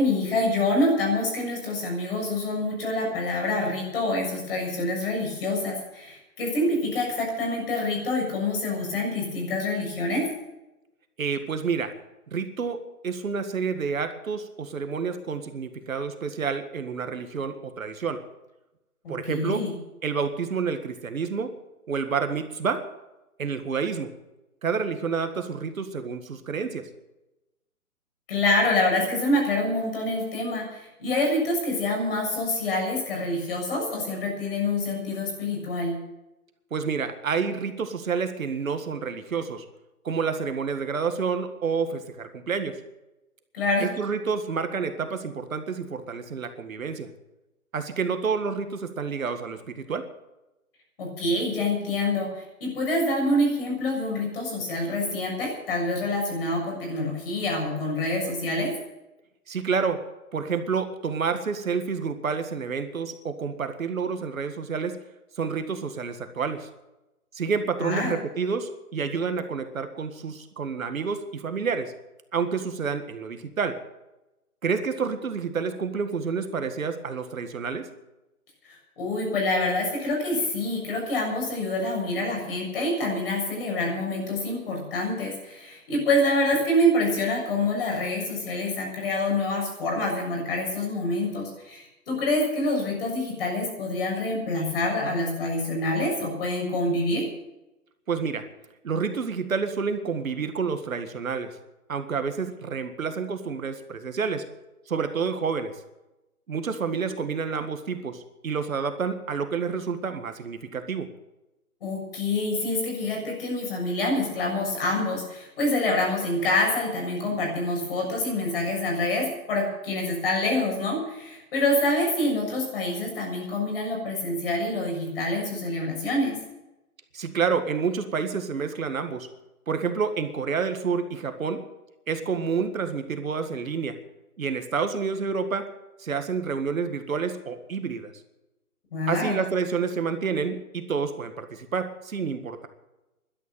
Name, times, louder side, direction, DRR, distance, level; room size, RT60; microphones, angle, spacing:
voice 1, 0.0-10.3 19.0-19.7 28.3-36.0 43.5-43.9 51.0-58.7 67.8-68.2 78.7-97.3 111.8-126.4 138.9-139.4, left 1 dB, 40° left, 0 dB, 7.2 m, -26 dB
voice 2, 11.2-11.9 12.3-18.2 19.1-19.7 20.0-21.5 21.9-22.9 23.4-24.1 24.6-26.9 36.7-39.7 40.0-42.8 43.8-47.1 47.7-50.1 59.5-60.1 60.3-65.0 65.3-66.7 67.3-71.9 72.3-73.8 74.6-77.9 98.1-98.5 98.8-101.6 101.9-104.5 104.9-105.8 106.5-111.1 127.1-129.3 129.7-131.6 132.1-134.0 134.4-135.7 136.0-138.1 139.1-142.7, right 5 dB, 65° right, 8 dB, 1.9 m, -29 dB
12.0 x 11.5 x 9.0 m, 0.96 s
hypercardioid pair, 155°, 45 cm